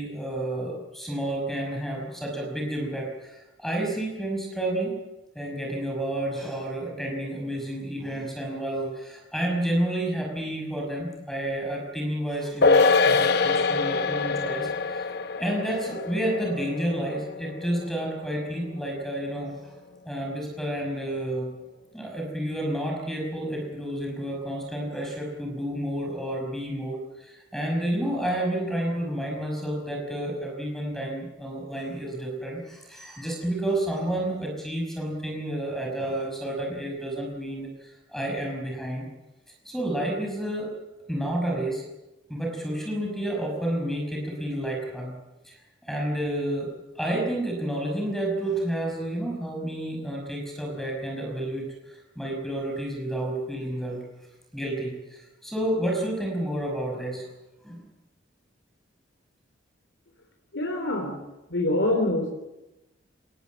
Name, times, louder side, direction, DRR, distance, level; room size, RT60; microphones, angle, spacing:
voice 1, 0.0-5.0 5.3-15.1 15.4-19.5 20.1-21.5 21.9-39.1 39.6-40.7 41.1-41.8 42.3-45.1 45.4-45.6 45.9-54.0 54.5-57.3 57.6-57.8, right 1 dB, ahead, 0 dB, 5.6 m, -30 dB
sound 1, 12.6-19.3 19.6-19.7, left 4 dB, 55° left, 0.8 m, -25 dB
voice 2, 60.5-61.2 61.5-62.3, left 1 dB, 80° left, 1 dB, 3.9 m, -25 dB
25.5 x 20.0 x 7.6 m, 1.0 s
head